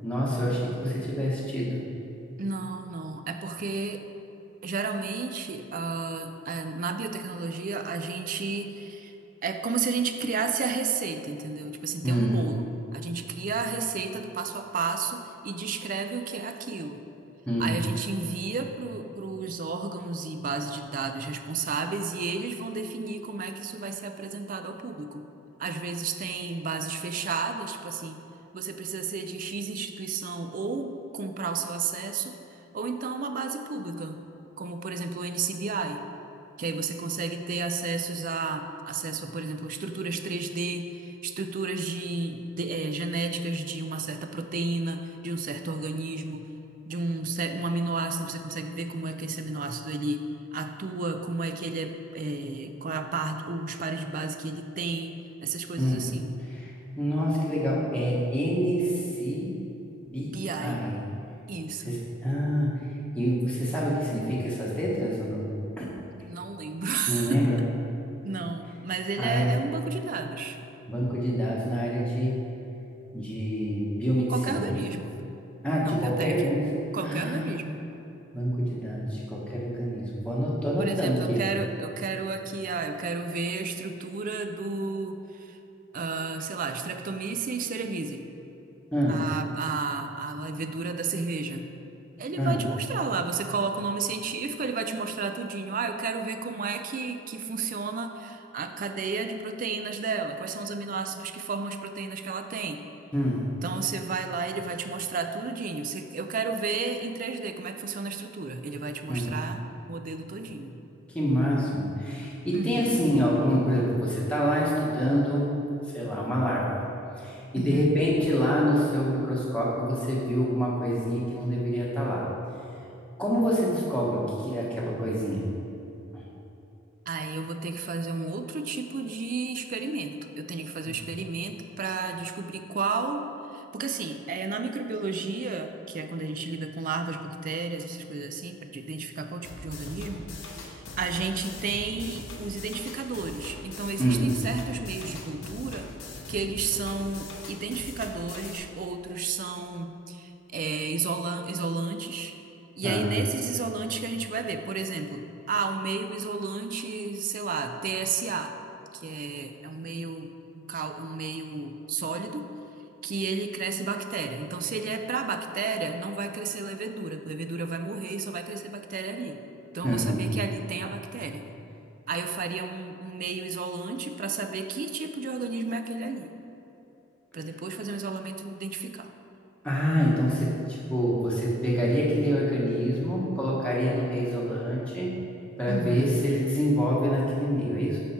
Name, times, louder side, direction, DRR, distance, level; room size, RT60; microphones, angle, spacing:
voice 1, 0.0-1.8 12.0-12.4 17.5-17.7 55.8-56.0 56.4-59.5 60.1-60.9 61.8-62.8 63.1-65.4 65.8-65.9 67.1-67.6 69.2-69.5 70.9-72.4 73.1-74.8 75.6-76.7 77.0-77.4 78.3-81.4 88.9-89.2 92.4-92.6 103.1-103.5 109.1-109.3 111.1-115.5 115.9-116.8 117.2-122.3 123.2-125.5 126.1-126.2 144.0-144.3 152.8-153.1 169.8-170.2 179.6-185.1 185.6-188.0, equal, 5° left, -6 dB, 1.1 m, -26 dB
voice 2, 2.4-4.0 4.6-9.2 9.4-17.0 17.6-25.3 25.6-28.2 28.5-34.2 34.6-36.0 36.6-46.5 46.9-56.3 60.3-60.8 61.5-62.0 66.2-67.5 68.2-70.6 74.3-75.2 75.8-76.5 76.9-77.8 80.8-85.6 85.9-88.3 89.1-91.7 92.2-102.8 103.6-110.8 112.5-113.0 117.6-118.0 127.1-145.9 146.3-152.3 152.8-158.5 158.9-162.5 163.0-169.4 169.7-171.5 172.1-176.3 177.3-179.1 185.7-186.2, right 4 dB, 45° right, 7 dB, 0.4 m, -32 dB
sound 1, 139.4-148.6, left 2 dB, 70° left, 0.7 m, -41 dB
7.4 x 4.5 x 4.2 m, 2.9 s
head